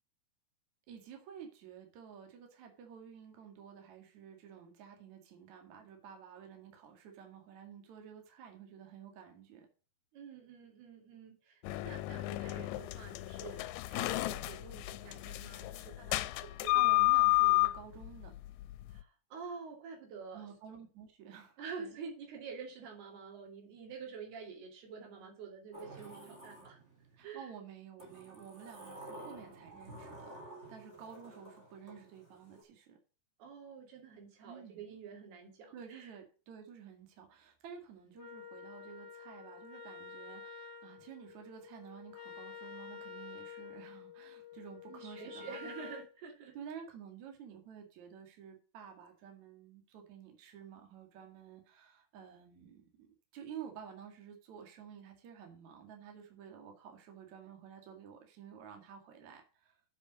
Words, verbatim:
以及会觉得这个菜背后寓意更多的还是这种家庭的情感吧，就是爸爸为了你考试专门回来给你做这个菜，你会觉得很有感觉。嗯嗯嗯嗯，那像像你的话，就是节目是家庭吗？是爸爸会做啊，我们俩是一个高中的。哦，怪不得，啊，高中同学，所对。以你肯定也认识他妈妈咯，你你那个时候应该也也吃过他妈妈做的这个西红柿炒蛋吧？哦，我没有我没有，我们两个是后面才认识的，但是高中的时候是不认识对方的，其实。哦，真的很巧，这个嗯，姻缘很难讲。对，就是对，就是很巧。但是可能就是回到这个菜吧，就是感觉，啊，其实你说这个菜能让你考高分吗？那肯定也是这种不科玄学。学的哈，但是对，但是可能就是你会觉得是爸爸专门做给你吃嘛，还有专门嗯，就因为我爸爸当时是做生意，他其实很忙，但他就是为了我考试会专门回来做给我吃，因为我让他回来。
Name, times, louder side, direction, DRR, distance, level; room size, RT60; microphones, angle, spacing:
voice 1, 0.9-9.7 16.7-18.3 20.3-22.0 27.2-30.4 30.7-33.0 34.4-35.0 35.7-45.9 46.5-53.1 53.3-59.8, right 8 dB, 50° right, 3 dB, 3.1 m, -51 dB
voice 2, 10.1-16.8 18.9-20.5 21.6-26.8 27.2-27.5 33.4-36.1 44.9-46.6, right 5 dB, 80° right, 2 dB, 4.5 m, -48 dB
sound 1, 11.6-19.0, left 22 dB, 85° left, 2.5 m, -31 dB
Sliding door, 25.7-27.2 28.0-32.6, right 1 dB, 20° right, 2.2 m, -51 dB
Wind instrument woodwind instrument, 38.2-46.1, left 5 dB, 65° left, 1.8 m, -49 dB
9.3 x 7.6 x 5.1 m, 0.36 s
omnidirectional pair, 4.5 m